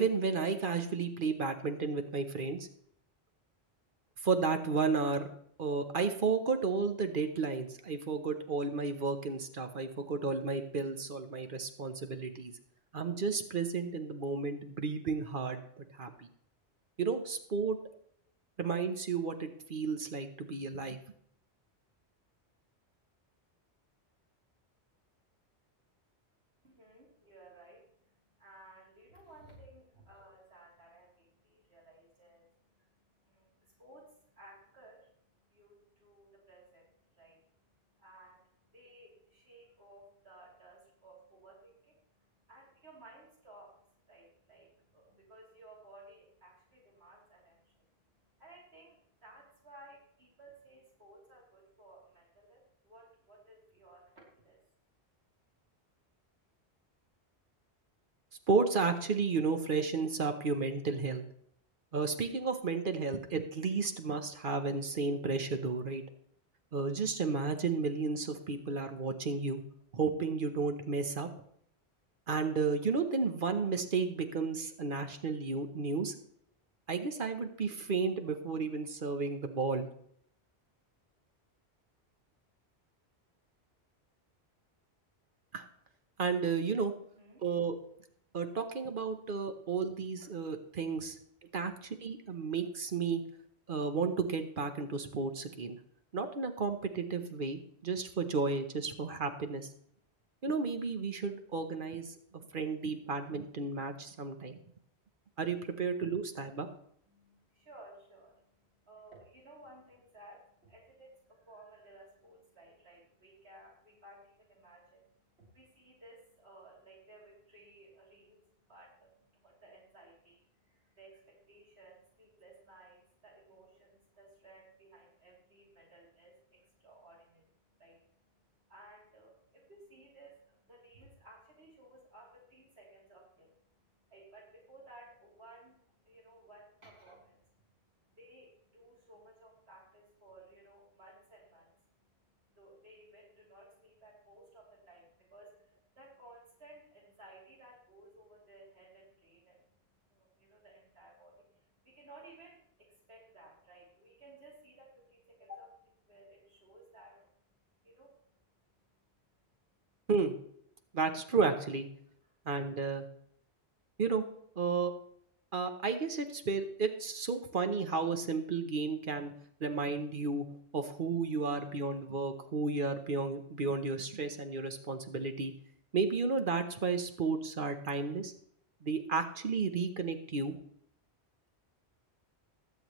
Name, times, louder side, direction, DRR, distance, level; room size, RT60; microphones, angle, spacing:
voice 1, 0.0-2.7 4.2-5.3 5.6-12.5 12.9-16.3 17.0-17.8 18.6-21.0 58.5-61.2 61.9-66.0 66.7-69.6 69.9-71.3 72.3-76.1 76.9-79.9 85.5-85.7 86.2-86.9 87.4-87.7 88.3-91.2 91.5-93.2 93.7-95.8 96.1-99.7 100.4-102.1 102.5-104.6 105.4-106.7 160.1-160.4 160.9-161.9 162.5-163.1 164.0-164.2 164.6-164.9 165.5-169.3 169.6-170.4 170.7-175.5 175.9-178.3 178.8-180.6, right 4 dB, 55° right, 8 dB, 1.0 m, -33 dB
voice 2, 26.6-54.6 87.2-87.5 106.6-160.1 160.8-161.0, right 1 dB, 70° right, -4 dB, 3.3 m, -58 dB
21.5 x 7.1 x 3.1 m, 0.67 s
omnidirectional pair, 1.1 m